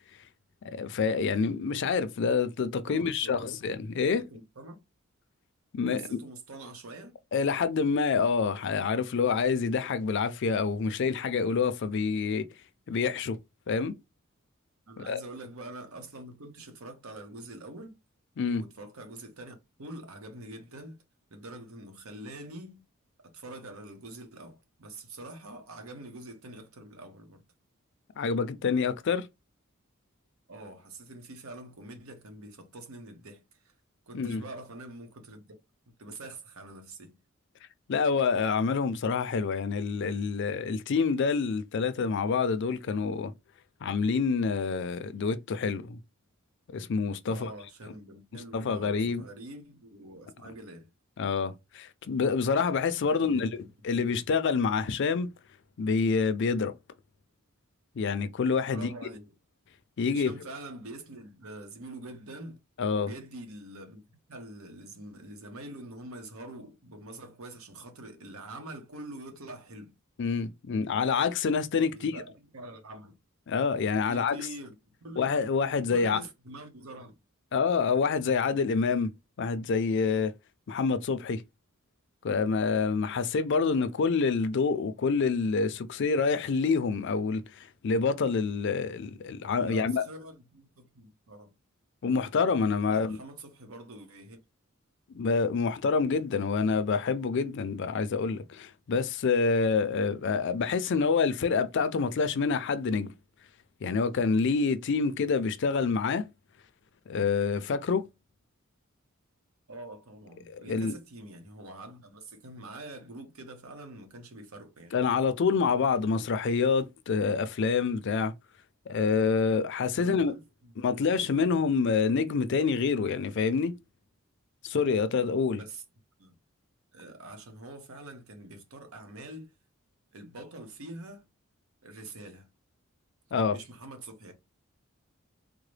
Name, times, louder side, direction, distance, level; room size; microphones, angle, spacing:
voice 1, 0.6-4.2 5.7-6.2 7.3-12.5 12.9-13.4 13.7-14.0 15.1-15.2 18.4-18.6 28.2-29.3 34.1-34.4 37.9-43.3 43.8-46.0 46.7-47.5 48.3-49.2 51.2-53.5 53.8-55.3 55.8-56.7 58.0-58.9 60.0-60.3 62.8-63.1 70.2-72.2 73.5-74.5 75.2-76.2 77.5-79.1 79.4-80.3 80.7-81.4 82.2-90.0 92.0-93.2 95.1-103.1 103.8-106.3 107.1-108.0 110.5-110.9 114.9-118.3 118.9-120.4 120.8-123.7 124.6-125.6 133.3-133.6, left 5 dB, 55° left, 0.4 m, -27 dB
voice 2, 2.8-3.5 4.2-4.8 5.9-7.1 14.9-18.0 18.6-21.0 21.3-22.8 23.2-27.4 30.5-33.7 34.1-35.5 36.0-37.2 47.3-50.9 53.0-54.1 58.6-59.3 60.1-62.6 62.9-64.0 64.3-70.0 71.9-73.2 74.1-75.2 75.9-77.1 89.6-91.5 92.9-94.4 109.7-114.9 119.9-121.1 125.6-125.8 126.2-126.3 126.9-129.5 130.1-131.3 131.8-132.5 133.5-134.3, right 2 dB, 85° right, 1.0 m, -45 dB
3.8 x 2.1 x 3.2 m
head